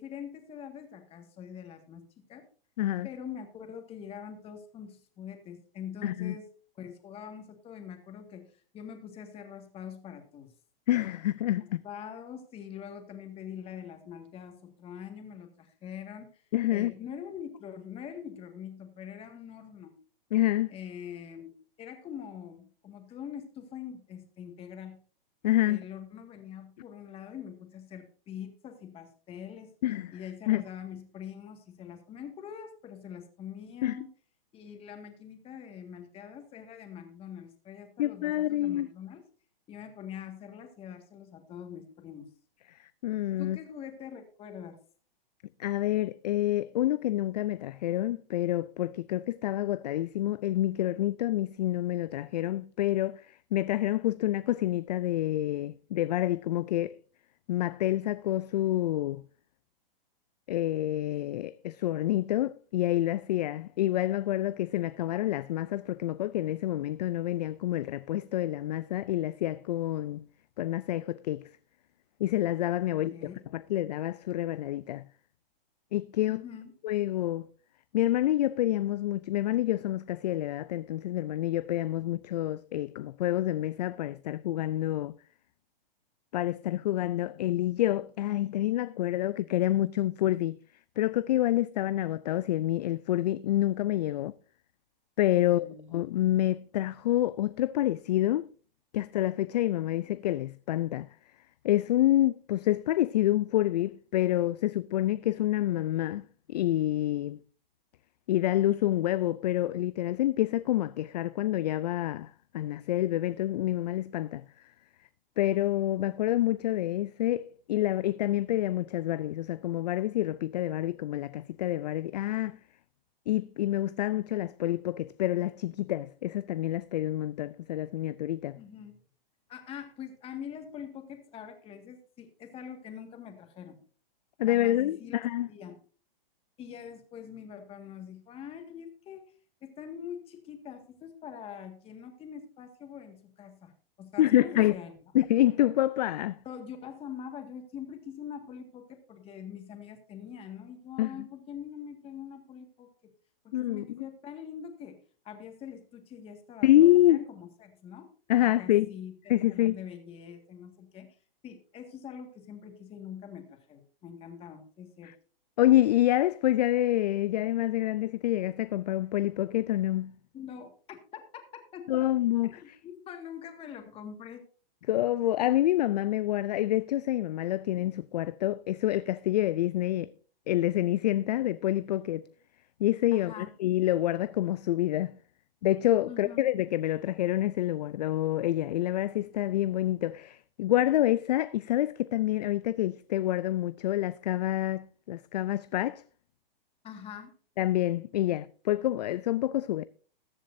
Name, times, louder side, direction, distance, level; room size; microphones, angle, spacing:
voice 1, 0.0-2.0 2.3-2.5 3.0-6.5 6.8-10.5 11.8-16.4 16.7-20.0 20.7-21.5 21.8-25.0 25.7-29.7 30.1-34.1 34.5-39.2 39.7-42.3 43.4-44.8 72.9-73.4 76.3-76.7 95.4-95.9 128.6-129.0 129.5-133.8 134.5-135.2 135.5-135.8 136.6-139.2 139.6-144.9 146.5-153.1 153.4-158.1 158.4-161.2 161.4-165.1 170.3-171.4 171.7-172.1 172.4-174.5 183.1-183.5 186.1-186.5 196.8-197.3, left 8 dB, 20° left, 1.8 m, -44 dB
voice 2, 2.8-3.1 6.0-6.3 10.9-11.8 16.5-16.9 20.3-20.7 25.4-25.8 29.8-30.1 30.5-30.6 33.8-34.0 38.0-38.9 42.8-43.6 45.6-57.0 57.5-59.2 60.5-70.2 70.6-71.4 72.2-73.1 73.5-75.0 75.9-76.4 76.8-77.5 77.9-85.1 86.3-90.6 91.0-94.3 95.2-98.5 98.9-101.1 101.6-107.4 108.3-114.4 115.4-122.6 123.3-128.6 134.4-135.5 144.2-144.8 145.1-146.4 151.0-151.2 153.5-154.1 156.6-157.2 158.3-158.9 159.3-159.8 165.6-170.1 171.9-172.8 174.9-180.1 180.5-182.3 182.8-185.2 185.6-196.0 197.6-199.8, left 14 dB, 45° left, 0.4 m, -27 dB
20.5 x 7.4 x 2.7 m
hypercardioid pair, 140°, 29 cm